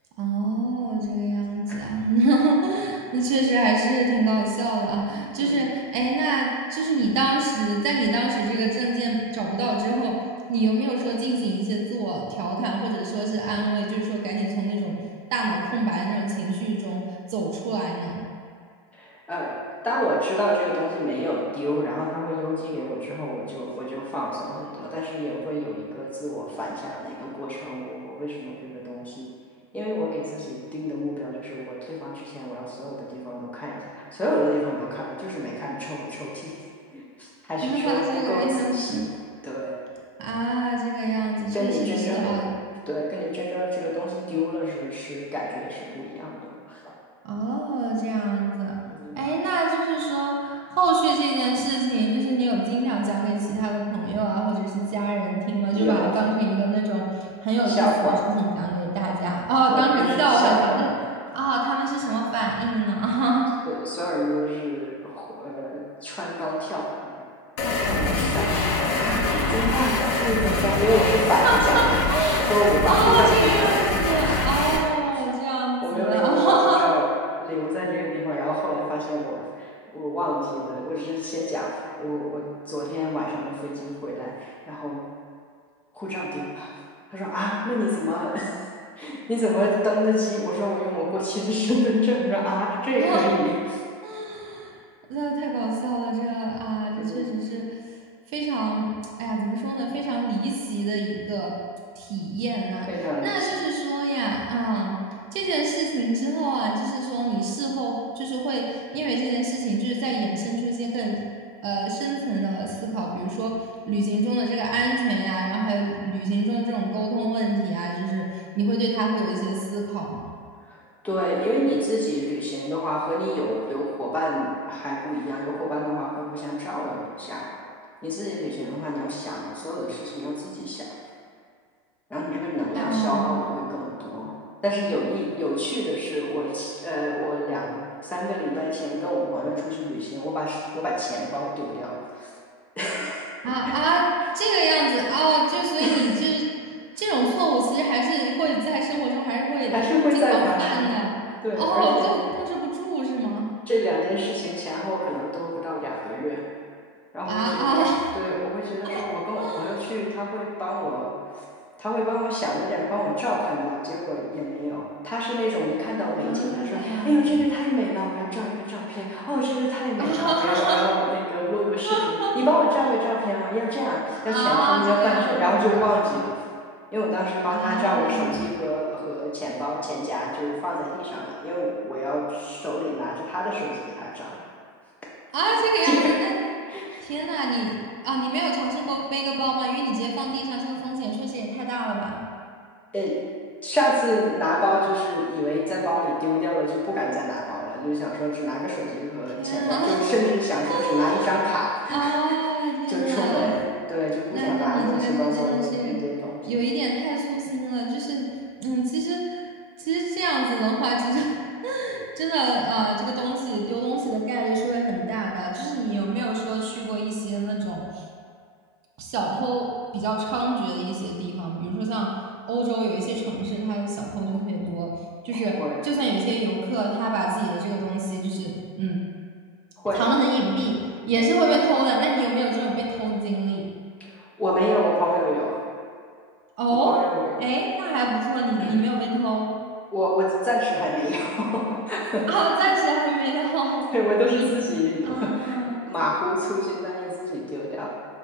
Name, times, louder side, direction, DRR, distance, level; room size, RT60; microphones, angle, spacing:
voice 1, 0.2-10.1 10.5-14.9 15.3-17.0 17.3-18.2 37.6-39.0 40.2-42.5 47.2-48.7 49.2-60.9 61.3-63.5 70.4-70.7 71.4-71.8 72.1-72.5 72.9-76.9 93.0-93.2 94.0-94.8 95.1-97.8 98.3-98.9 99.2-101.5 102.0-102.9 103.2-111.2 111.6-113.5 113.9-120.3 132.7-133.4 143.4-144.1 144.3-146.4 147.0-149.7 150.1-151.2 151.6-153.5 157.3-158.0 158.8-159.0 159.3-159.8 166.2-167.2 170.0-170.9 171.8-172.3 174.2-175.8 177.5-178.5 185.3-186.3 187.0-187.8 188.0-192.2 199.4-200.1 200.7-201.3 201.9-203.6 204.3-206.0 206.5-208.3 208.6-209.5 209.8-211.3 211.6-218.0 219.0-219.7 219.9-222.1 222.5-224.9 225.2-225.5 225.8-229.0 229.9-230.8 231.1-233.6 236.6-237.0 237.4-239.5 242.3-243.8 244.4-244.8 245.0-245.8, right 3 dB, 50° right, -1 dB, 0.4 m, -25 dB
voice 2, 5.4-5.7 18.9-19.6 19.8-29.3 29.7-36.6 36.9-39.1 39.4-39.8 41.5-42.3 42.9-46.9 48.9-49.2 55.7-56.2 57.6-58.2 59.7-60.8 63.7-66.9 67.2-67.3 67.8-72.0 72.4-73.7 74.2-74.5 75.8-77.1 77.4-85.0 85.9-86.7 87.1-88.5 89.0-93.8 97.0-97.3 102.9-103.6 120.7-127.5 128.0-131.0 132.1-134.3 134.6-142.3 142.8-143.3 143.6-143.8 145.8-146.2 146.9-147.0 149.7-150.9 151.4-152.2 153.7-156.4 157.1-157.9 158.1-161.4 161.8-176.4 176.9-184.4 185.8-186.1 186.7-187.4 192.9-193.2 193.6-206.6 225.3-225.8 229.8-230.1 231.2-231.5 234.0-235.6 236.7-237.7 238.6-238.8 239.9-242.4 243.9-247.9, equal, 10° left, -5 dB, 0.4 m, -27 dB
sound 1, 67.6-74.8, left 3 dB, 75° left, 0.4 m, -24 dB
3.4 x 2.1 x 2.5 m, 2.1 s
supercardioid pair, 120°, 14 cm